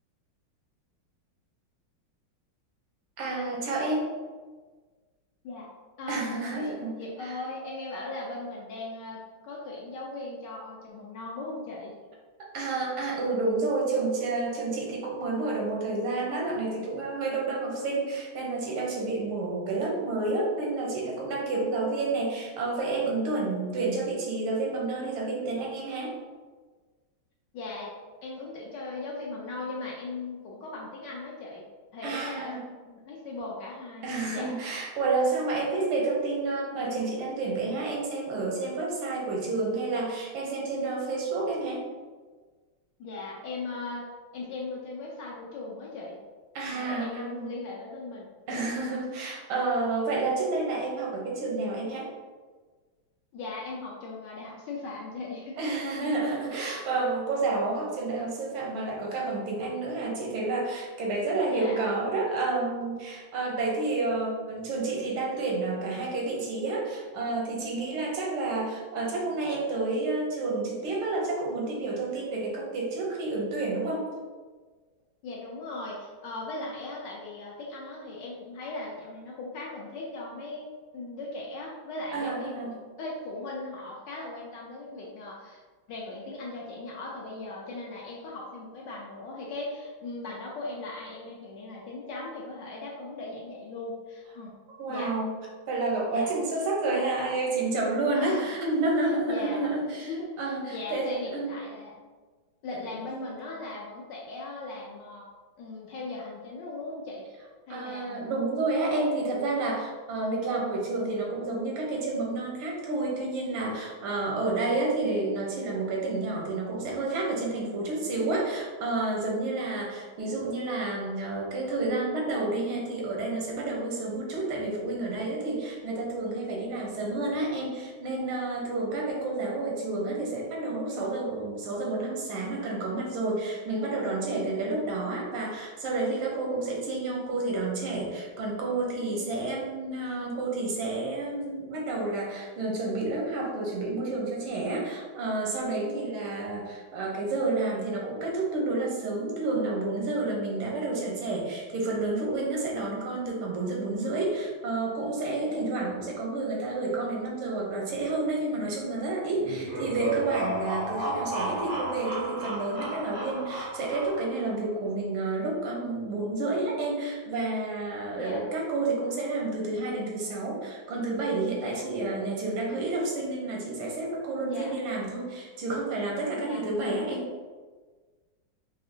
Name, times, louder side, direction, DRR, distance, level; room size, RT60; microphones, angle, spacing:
voice 1, 3.2-4.1 6.1-7.3 12.5-26.1 32.0-32.6 34.0-41.9 46.5-47.5 48.5-52.1 55.6-74.1 76.6-76.7 82.1-82.7 94.8-95.3 95.7-100.1 100.4-101.5 102.8-102.9 107.7-177.3, right 3 dB, 85° right, -2 dB, 1.7 m, -30 dB
voice 2, 6.0-11.9 27.5-27.9 28.2-31.6 31.9-32.5 32.9-34.5 43.0-44.1 44.3-46.2 46.7-48.6 53.3-55.6 61.5-61.8 67.9-68.1 75.2-82.6 83.0-85.6 85.9-94.5 94.9-95.1 96.1-96.3 98.1-98.5 99.3-102.0 102.6-105.2 105.6-107.2 107.7-108.3 130.8-131.2 134.3-134.6 139.1-139.4 145.8-146.1 155.4-155.6 160.0-160.3 168.2-168.4 171.6-171.9 174.5-174.7 176.4-176.6, left 2 dB, 75° left, -3 dB, 1.1 m, -38 dB
sound 1, 159.4-164.5, right 2 dB, 70° right, 0.5 m, -33 dB
4.9 x 2.6 x 2.6 m, 1.4 s
omnidirectional pair, 2.3 m